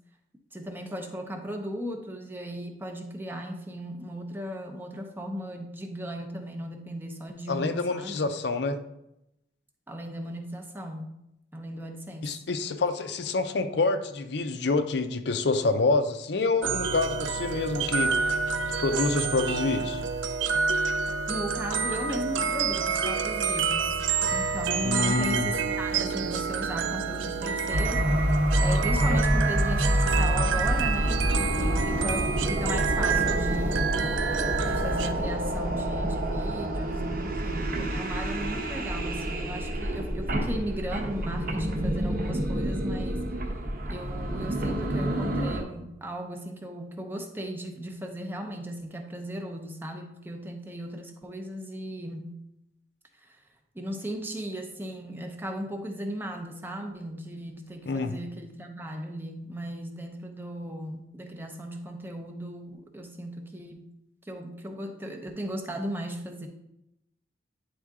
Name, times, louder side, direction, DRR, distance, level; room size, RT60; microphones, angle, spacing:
voice 1, 0.5-8.3 9.9-11.1 11.5-12.3 21.3-24.0 24.3-34.0 34.6-43.2 43.9-52.3 53.2-53.4 53.7-63.8 64.3-66.5, equal, 10° right, 3 dB, 0.6 m, -36 dB
voice 2, 7.5-8.8 12.2-18.2 18.8-20.0 24.8-25.5 57.9-58.2, left 3 dB, 65° left, 8 dB, 0.5 m, -27 dB
sound 1, 16.6-35.1, right 5 dB, 85° right, 0.4 m, -28 dB
sound 2, 27.7-45.6, right 1 dB, 50° right, 0.8 m, -27 dB
9.4 x 3.6 x 3.6 m, 0.87 s
head